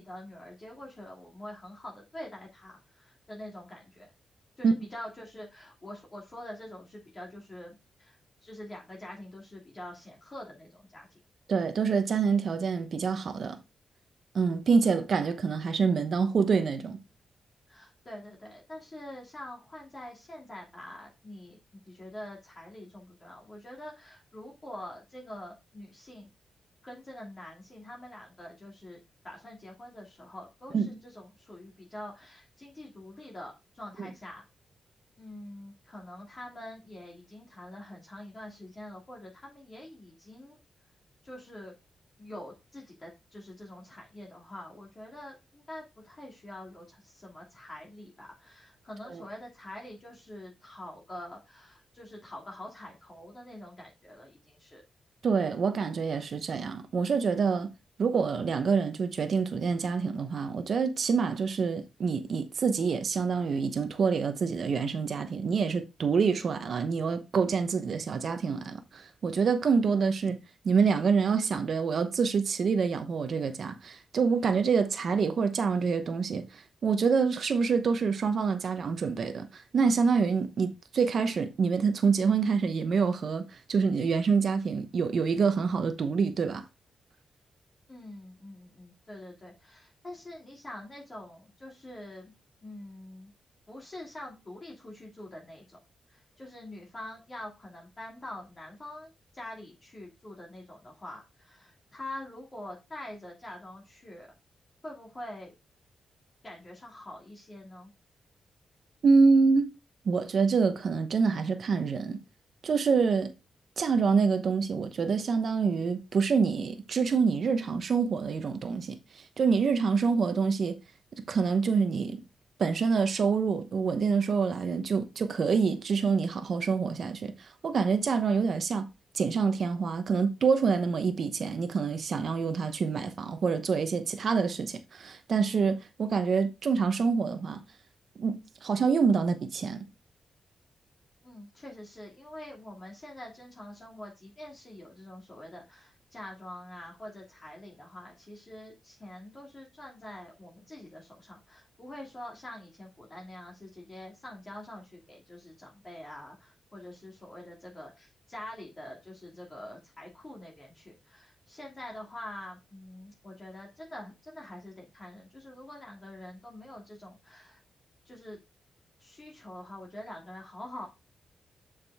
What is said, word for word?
的女儿接过去了，我们会很好的对待她的那种感觉，就是比较就是我我说的这种是比较就是就是两个家庭都是比较显赫的那种家庭。对，都是家庭条件比较好的，嗯，并且感觉可能还是门当户对那种。对对对，但是像换在现在吧，你你觉得彩礼重不重要？我觉得如果这个女性跟这个男性，他们两个就是打算结婚的时候，都是嗯这种属于比较经济独立的状态下，嗯，可能他们也已经谈了很长一段时间了，或者他们也已经就是有自己的就是这种产业的话，我觉得应该不太需要有什么彩礼吧。可能所对，谓的彩礼就是讨个就是讨个好彩头的那种感觉了，已经是。对，我感觉也是这样。我是觉得，如果两个人就决定组建家庭的话，我觉得起码就是你你自己也相当于已经脱离了自己的原生家庭，你也是独立出来了，你又构建自己的小家庭来了。我觉得更多的是你们两个人要想着我要自食其力的养活我这个家。就我感觉这个彩礼或者嫁妆这些东西，我觉得是不是都是双方的家长准备的？那相当于你最开始你们从结婚开始也没有和就是你的原生家庭有有一个很好的独立，对吧？嗯嗯嗯，对对对，但是你想那种就是嗯，不是像独立出去住的那种，就是女方要可能搬到男方家里去住的那种的话，她如果带着嫁妆去，会不会感觉上好一些呢？嗯，我觉得这个可能真的还是看人，就是嫁妆那个东西，我觉得相当于不是你支撑你日常生活的一种东西，就你日常生活的东西，可能就是你本身的收入，稳定的收入来源就就可以支撑你好好生活下去。我感觉嫁妆有点像锦上添花，可能多出来那么一笔钱，你可能想要用它去买房或者做一些其他的事情，但是我感觉正常生活的话。嗯，好像用不到那笔钱。嗯，确实是因为我们现在正常生活，即便是有这种所谓的嫁妆啊或者彩礼的话，其实钱都是赚在我们自己的手上，不会说像以前古代那样是直接上交上去给就是长辈啊，或者是所谓的这个家里的就是这个财库那边去。现在的话，嗯，我觉得真的真的还是得看人，就是如果两个人都没有这种就是需求的话，我觉得两个人好好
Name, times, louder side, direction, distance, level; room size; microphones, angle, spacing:
voice 1, 0.0-4.1 4.6-11.2 17.7-26.3 26.8-34.4 35.2-40.6 41.2-41.7 42.2-54.8 87.9-92.3 92.6-93.3 93.7-95.8 96.1-104.3 104.8-105.5 106.4-107.9 141.2-167.6 168.1-168.4 169.0-170.9, left 1 dB, 30° left, 2.8 m, -45 dB
voice 2, 11.5-13.6 14.3-17.0 30.7-30.9 34.0-34.1 49.1-49.2 55.2-57.7 58.0-70.4 70.6-83.4 83.7-86.6 109.0-109.7 110.0-112.2 112.6-113.3 113.8-120.8 121.1-122.2 122.6-128.9 129.1-137.6 138.2-139.8, right 5 dB, 65° right, 1.0 m, -26 dB
7.0 x 5.2 x 3.6 m
cardioid pair, 80°, 0 cm